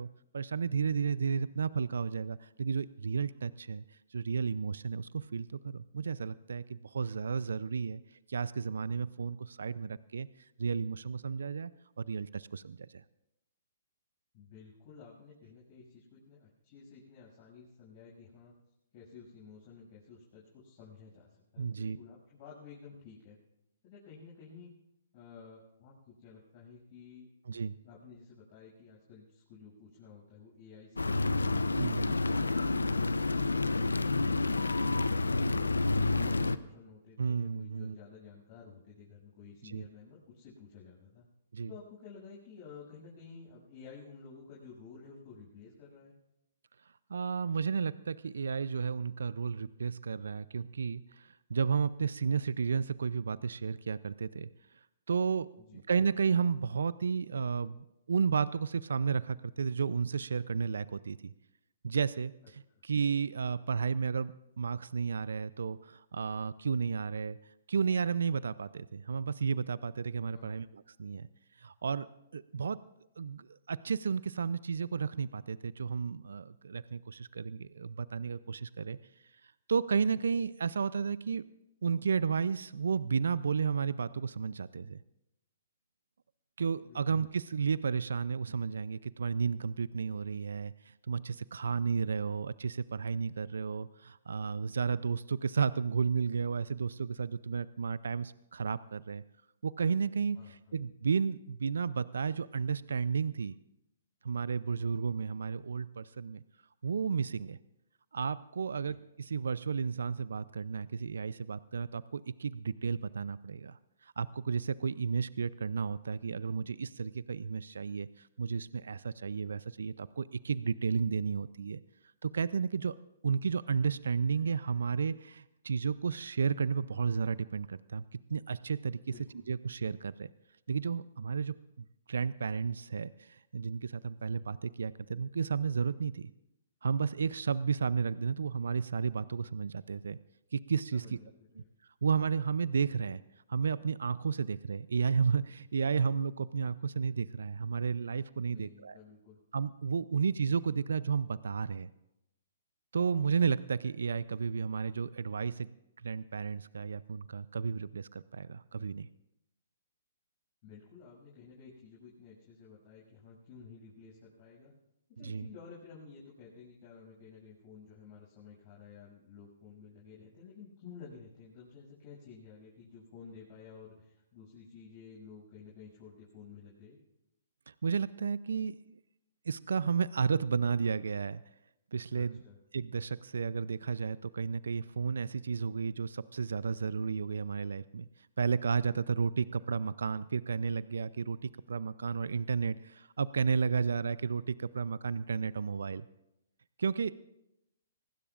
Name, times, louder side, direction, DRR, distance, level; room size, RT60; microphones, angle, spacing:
voice 1, 0.0-3.8 4.1-8.0 8.3-10.3 10.6-11.7 12.0-13.0 21.6-22.0 27.5-27.7 31.8-32.2 37.2-38.0 39.6-39.9 41.5-41.7 47.1-54.5 55.1-61.3 61.8-67.4 67.7-71.3 71.6-72.1 72.3-72.8 73.2-79.0 79.7-81.4 81.8-85.0 86.6-99.2 99.6-103.5 104.2-106.4 106.8-107.6 108.1-121.8 122.2-122.9 123.2-129.0 129.5-130.3 130.7-136.3 136.8-140.2 140.5-141.2 141.6-141.7 142.0-143.2 143.5-149.0 149.5-151.9 152.9-155.7 156.0-159.1 165.2-165.5 177.7-178.8 179.5-181.4 181.9-182.4 182.7-188.1 188.4-196.1 196.8-197.1, right 6 dB, 75° right, 18 dB, 0.5 m, -32 dB
voice 2, 14.3-18.5 18.9-23.4 23.8-24.7 25.1-27.3 27.8-31.6 32.0-41.3 41.7-46.1 55.6-55.8 70.3-70.5 86.8-87.0 100.3-100.8 108.9-109.0 129.1-129.5 140.9-141.6 148.5-149.4 160.6-164.7 165.1-177.0 182.1-182.6 189.4-189.5, left 5 dB, 40° left, -5 dB, 6.8 m, -52 dB
sound 1, 31.0-36.6, left 3 dB, 85° left, 0.7 m, -29 dB
25.5 x 19.5 x 2.5 m, 0.87 s
hypercardioid pair, 130°, 0 cm